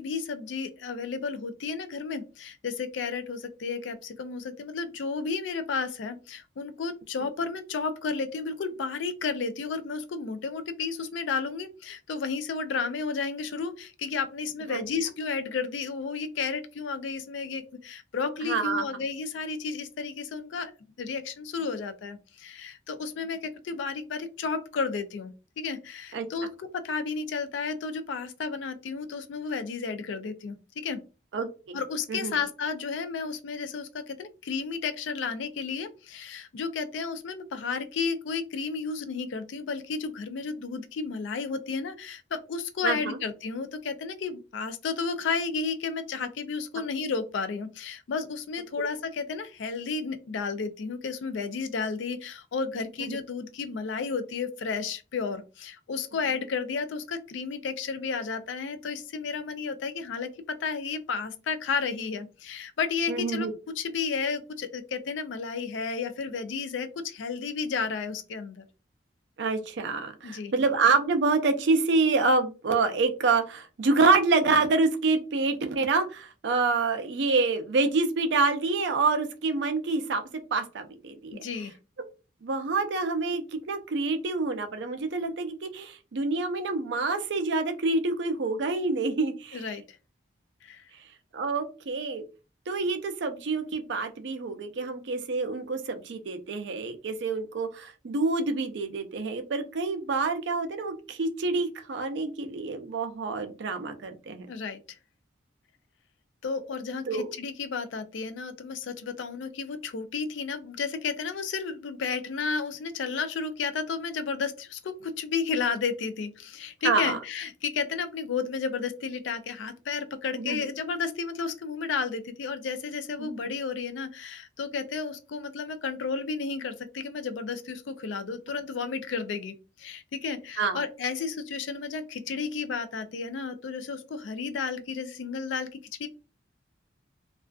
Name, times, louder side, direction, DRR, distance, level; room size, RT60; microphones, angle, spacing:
voice 1, 0.0-20.7 21.0-31.0 31.7-63.5 63.8-68.6 70.2-70.5 81.3-81.7 89.5-89.8 90.6-90.8 104.5-105.0 106.4-136.1, left 5 dB, 80° left, 10 dB, 0.4 m, -32 dB
voice 2, 18.4-18.9 26.1-26.3 31.3-31.8 32.1-32.4 42.8-43.2 53.1-53.2 63.1-63.5 69.4-80.2 80.5-81.4 82.4-89.6 91.3-92.2 92.7-104.5 107.1-107.3 116.8-117.2 120.4-120.7 123.2-123.4 130.6-130.8, right 3 dB, 70° right, 7 dB, 0.4 m, -27 dB
2.4 x 2.3 x 2.3 m, 0.32 s
head